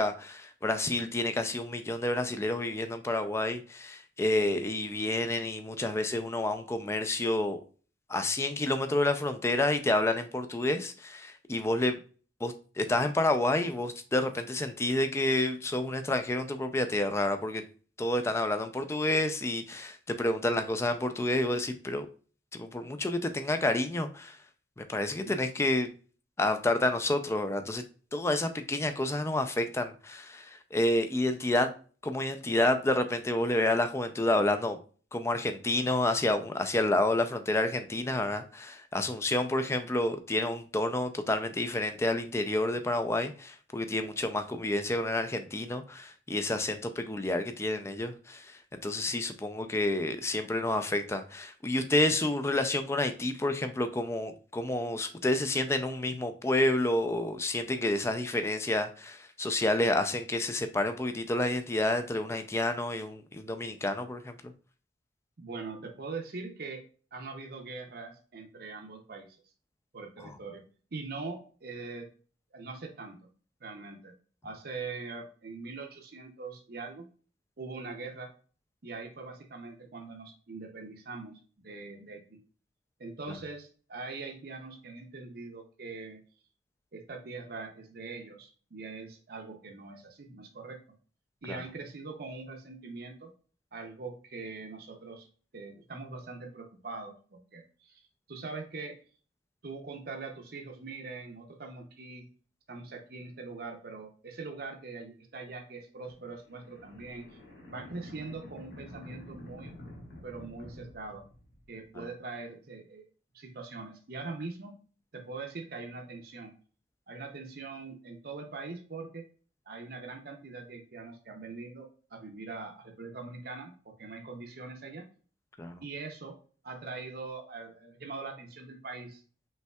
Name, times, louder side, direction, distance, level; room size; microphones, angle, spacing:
voice 1, 0.0-7.6 8.1-12.0 12.4-17.6 18.0-22.1 22.6-24.4 24.8-25.9 26.4-27.8 28.1-31.7 32.0-34.8 35.1-64.5 91.5-91.6 112.0-112.1 125.6-125.8, left 1 dB, 15° left, 0.4 m, -29 dB
voice 2, 65.4-69.4 69.9-70.6 70.9-72.1 72.5-73.3 73.6-74.1 74.4-77.1 77.6-78.3 78.8-82.4 83.0-86.2 86.9-90.8 91.4-93.3 93.7-95.3 95.5-99.0 99.6-102.3 102.7-107.3 107.7-109.7 110.2-111.3 111.7-113.0 113.3-114.8 115.1-116.6 117.1-119.3 119.7-125.1 125.8-129.2, right 3 dB, 55° right, 0.6 m, -42 dB
sound 1, 106.0-111.9, left 1 dB, 85° left, 1.6 m, -49 dB
5.4 x 3.3 x 2.3 m
head